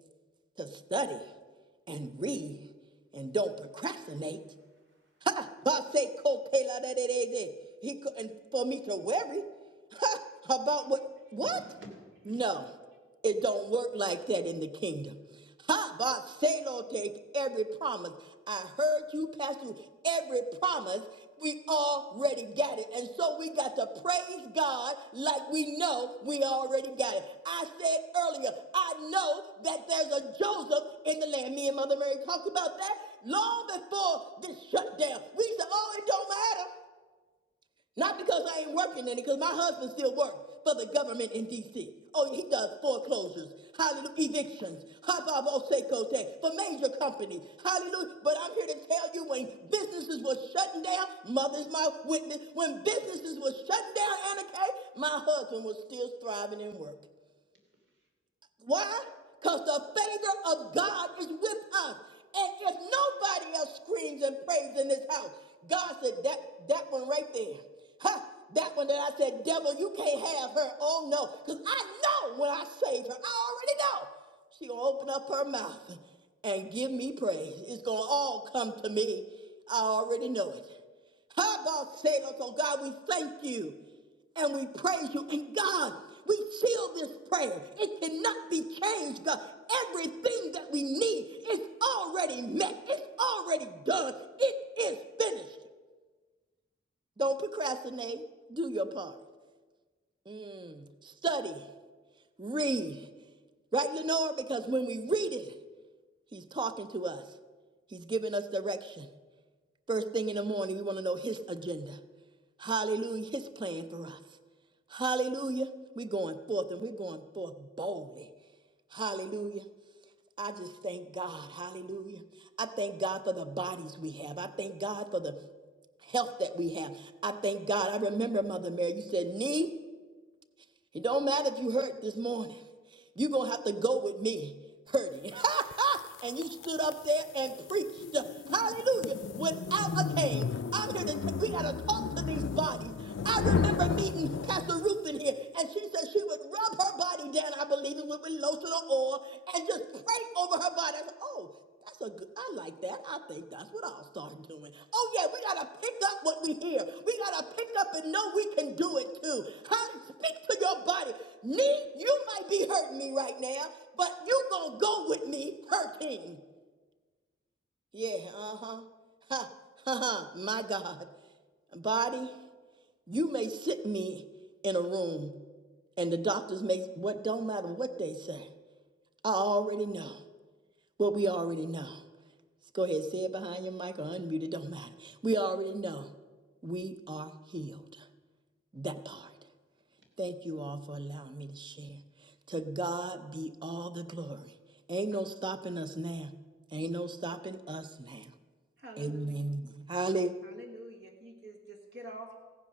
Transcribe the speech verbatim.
to study and read and don't procrastinate. Ha! He and for me to worry ha, about what? What? No, it don't work like that in the kingdom. Ha! Baselo, take every promise. I heard you, Pastor. Every promise, we already got it. And so we got to praise God like we know we already got it. I said earlier, I know that there's a Joseph in the land. Me and Mother Mary talked about that long before this shutdown. We said, oh, it don't matter. Not because I ain't working in it, because my husband still works for the government in D C Oh, he does foreclosures, hallelujah, evictions, for major companies, hallelujah. But I'm here to tell you, when businesses were shutting down, Mother's my witness, when businesses were shutting down, Anna Kay, my husband was still thriving in work. Why? Because the favor of God is with us. And if nobody else screams and prays in this house, God said, that, that one right there, huh? That one that I said, devil, you can't have her. Oh, no. Because I know when I save her, I already know she's going to open up her mouth and give me praise. It's going to all come to me. I already know it. How about saying, so God, we thank you and we praise you. And God, we seal this prayer. It cannot be changed, God. Everything that we need is already met. It's already done. It is finished. Don't procrastinate. Do your part. Mm. Study. Read. Right, Lenore? Because when we read it, he's talking to us. He's giving us direction. First thing in the morning, we want to know his agenda. Hallelujah. His plan for us. Hallelujah. We're going forth and we're going forth boldly. Hallelujah. I just thank God. Hallelujah. I thank God for the bodies we have. I thank God for the health that we have. I thank God. I remember, Mother Mary, you said, Nee, it don't matter if you hurt this morning. You're going to have to go with me hurting. And you stood up there and preached. Hallelujah. Without a cane. I'm here to, we got to talk to these bodies. I remember meeting Pastor Ruth in here, and she said she would rub her body down, I believe it with lotion or oil, and just pray over her body. I said, oh, that's a good, I like that. I think that's what I'll start doing. Oh, yeah, we got to pick up what we hear. We got to pick up and know we can do it, too. How to speak to your body. Me, you might be hurting me right now, but you going to go with me hurting. Yeah, uh-huh. Ha, ha, ha, my God. Body, you may sit me in a room and the doctors may, what don't matter what they say. I already know what we already know. Let's go ahead, say it behind your mic or unmute it, don't matter. We already know we are healed. That part. Thank you all for allowing me to share. To God be all the glory. Ain't no stopping us now. Ain't no stopping us now. Hallelujah. Amen. Hallelujah. Hallelujah. You just, just get off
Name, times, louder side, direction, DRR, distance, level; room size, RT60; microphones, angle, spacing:
voice 1, 0.6-1.3 1.9-2.6 3.1-4.4 5.2-7.5 7.8-9.5 9.9-11.0 11.3-11.6 12.3-12.7 13.2-15.2 15.6-18.2 18.5-21.1 21.4-36.7 38.0-40.4 40.7-43.5 43.7-56.9 58.6-59.1 59.4-62.0 62.3-65.3 65.6-67.6 68.0-68.2 68.5-74.1 74.6-76.0 76.4-79.2 79.7-80.6 81.3-83.7 84.4-86.0 86.3-95.6 97.2-98.2 98.5-99.2 100.3-101.7 102.4-103.1 103.7-105.5 106.3-107.2 107.9-109.1 109.9-112.0 112.6-114.2 114.9-118.3 118.9-119.7 120.4-122.2 122.6-125.4 126.0-129.7 130.9-132.6 133.2-134.6 134.9-151.5 151.8-166.4 167.9-168.9 169.3-169.5 169.9-171.1 171.7-172.3 173.1-174.2 174.6-175.4 176.0-178.5 179.2-180.2 181.0-182.0 182.7-186.1 186.6-188.1 188.7-189.3 190.2-192.0 192.5-194.5 194.9-196.4 196.7-198.3 199.0-199.6 199.9-200.3, right 2 dB, 25° right, 12 dB, 0.5 m, -32 dB
voice 2, 4.4-5.3 11.6-12.5 57.7-58.1, equal, 80° right, 2 dB, 3.0 m, -55 dB
sound 1, 135.6-145.0, left 5 dB, 85° left, 0.4 m, -34 dB
voice 3, 198.8-199.3 200.4-202.4, right 1 dB, 60° right, 3 dB, 1.5 m, -47 dB
15.5 x 9.7 x 6.2 m, 1.4 s
head